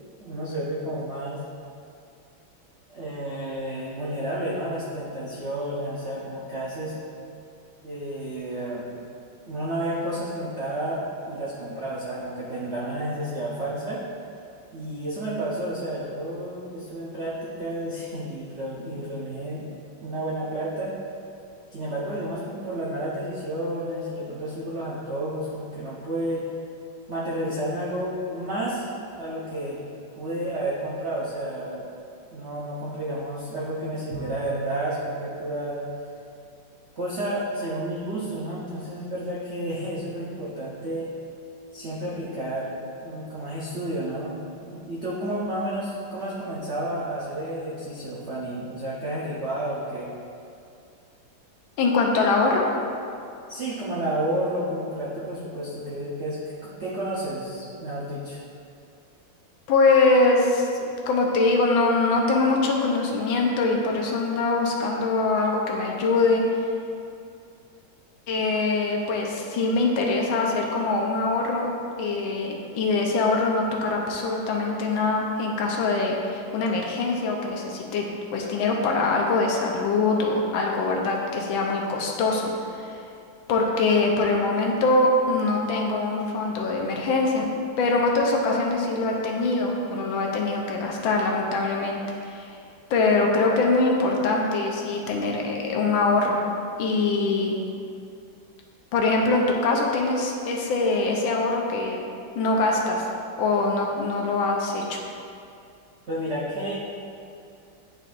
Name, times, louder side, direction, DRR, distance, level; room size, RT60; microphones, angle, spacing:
voice 1, 0.2-1.4 2.9-7.0 7.8-8.9 9.5-14.0 14.7-19.6 20.0-21.0 21.7-26.5 27.1-28.9 29.2-29.8 30.2-31.8 32.3-35.8 37.0-41.1 41.7-42.7 43.0-50.1 53.5-58.4 106.1-106.8, right 1 dB, 80° right, -7 dB, 0.6 m, -31 dB
Bowed string instrument, 34.1-36.7, right 4 dB, 50° right, 1.6 m, -39 dB
voice 2, 51.8-52.6 59.7-66.4 68.3-71.7 72.0-82.5 82.8-83.0 83.5-87.5 87.8-92.5 92.9-96.4 96.8-97.6 98.9-102.0 102.3-103.1 103.4-105.0, left 3 dB, 75° left, 0 dB, 1.4 m, -23 dB
10.0 x 3.9 x 2.5 m, 2.5 s
omnidirectional pair, 2.3 m